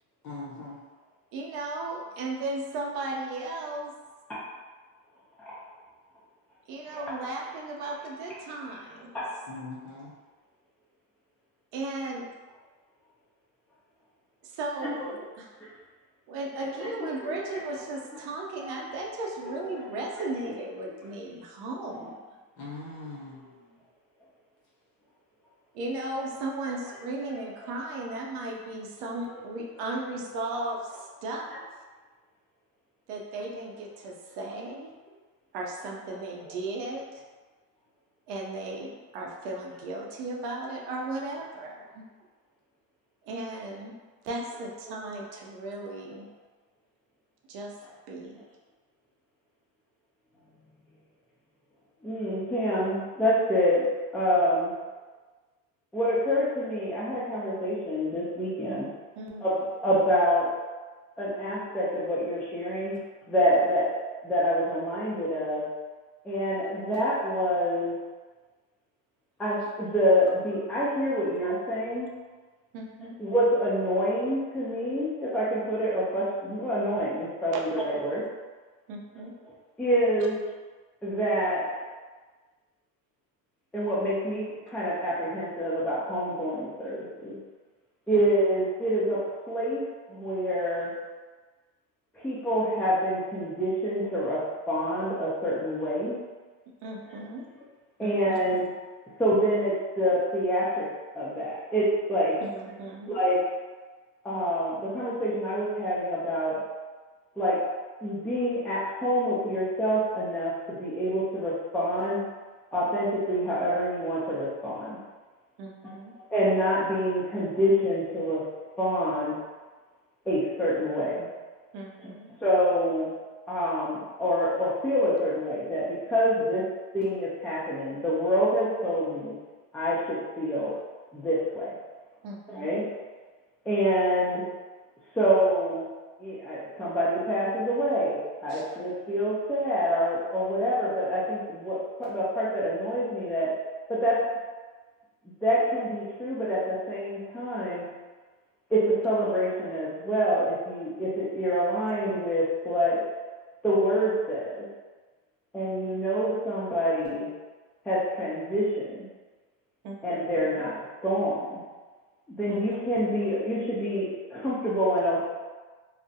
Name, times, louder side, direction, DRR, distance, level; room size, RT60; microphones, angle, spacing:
voice 1, 0.2-0.8 9.5-10.1 22.6-23.4, left 3 dB, 45° left, -5 dB, 0.9 m, -40 dB
voice 2, 1.3-3.9 6.7-9.1 11.7-12.3 14.4-15.0 15.4-15.5 16.3-22.2 25.7-31.6 33.1-34.9 35.5-37.2 38.3-42.0 43.2-43.9 44.2-46.3 47.5-47.7 48.1-48.5 59.2-59.5 72.7-73.2 78.9-79.3 88.1-88.2 96.8-97.4 98.0-98.6 102.4-103.1 115.6-116.1 121.7-122.3 132.2-132.7 138.5-138.6 159.8-160.6 162.5-162.6 163.1-163.2, right 2 dB, 65° right, 0 dB, 0.6 m, -36 dB
voice 3, 6.9-7.2 7.8-7.9 8.3-8.4 8.7-8.8 9.1-9.3 14.8-15.2 16.5-17.3 19.4-19.8 20.2-20.3 20.9-21.0 22.0-22.1 35.6-35.7 36.1-36.2 52.0-54.7 55.9-58.9 59.4-60.5 61.2-63.0 63.3-65.7 66.2-68.0 69.4-72.1 73.2-78.2 79.4-79.5 79.8-80.4 81.0-81.7 83.7-87.4 88.1-91.0 92.2-96.2 98.0-98.7 99.2-100.9 101.1-102.4 103.0-103.5 104.2-106.6 107.4-107.7 108.0-112.2 112.7-115.0 116.1-118.5 118.8-119.4 120.3-121.3 122.0-122.1 122.4-123.1 123.5-126.7 126.9-129.3 129.7-130.7 131.1-131.7 132.5-132.9 133.7-134.4 135.1-135.9 136.2-143.6 143.9-144.2 145.4-147.9 148.7-153.0 153.6-154.7 155.5-157.3 157.8-159.1 160.0-161.6 162.3-165.3, equal, 5° left, -9 dB, 0.6 m, -27 dB
2.4 x 2.1 x 2.7 m, 1.3 s
supercardioid pair, 100°, 42 cm